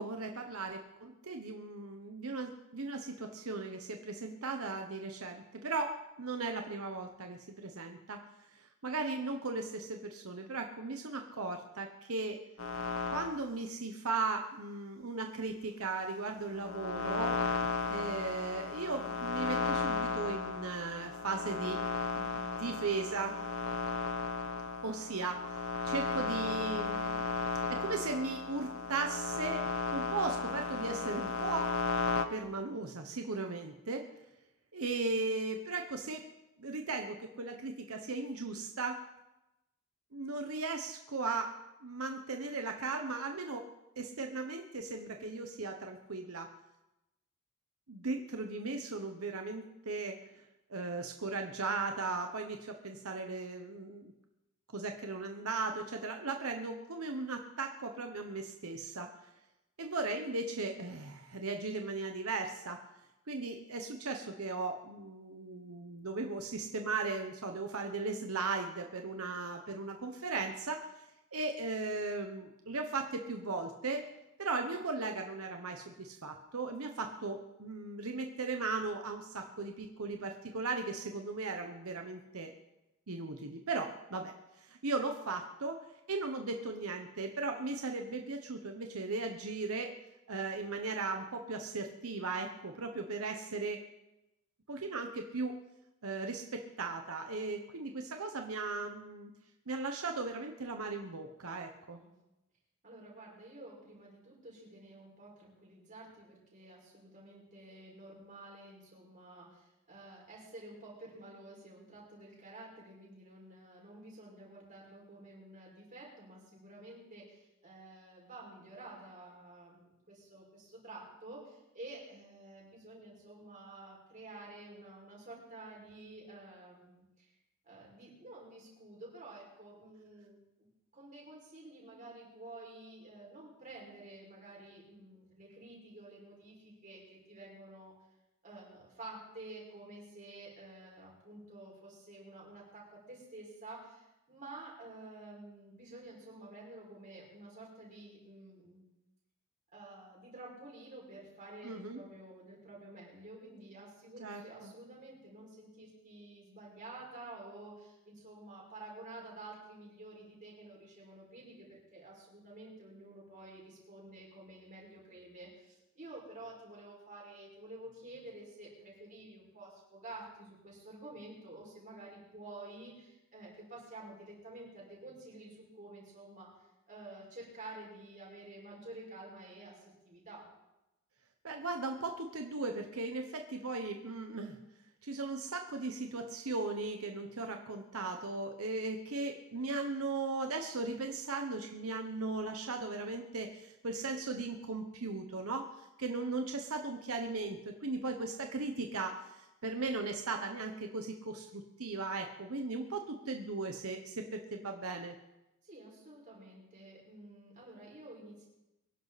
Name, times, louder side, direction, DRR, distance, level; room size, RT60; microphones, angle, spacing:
voice 1, 0.0-8.2 8.5-12.4 13.1-17.4 17.9-21.8 22.1-23.4 24.8-27.2 27.7-29.7 29.9-31.7 32.3-34.0 34.7-36.2 36.6-39.0 40.1-41.5 41.8-43.7 44.0-46.5 47.9-50.1 50.7-54.1 54.7-59.1 59.8-62.8 63.3-70.9 71.3-74.0 74.4-82.5 83.1-85.8 86.1-89.9 90.3-93.8 94.7-95.6 96.0-99.3 99.7-102.0 151.6-152.0 154.2-154.4 181.4-184.6 185.0-205.1, right 3 dB, 90° right, 4 dB, 1.1 m, -37 dB
sound 1, 12.6-13.4 16.5-32.2, left 4 dB, 70° left, 1.2 m, -35 dB
voice 2, 102.8-127.3 127.6-130.7 130.9-137.9 138.4-148.8 149.7-180.4 205.6-208.5, right 2 dB, 35° right, -4 dB, 5.9 m, -51 dB
23.5 x 11.0 x 4.2 m, 0.94 s
head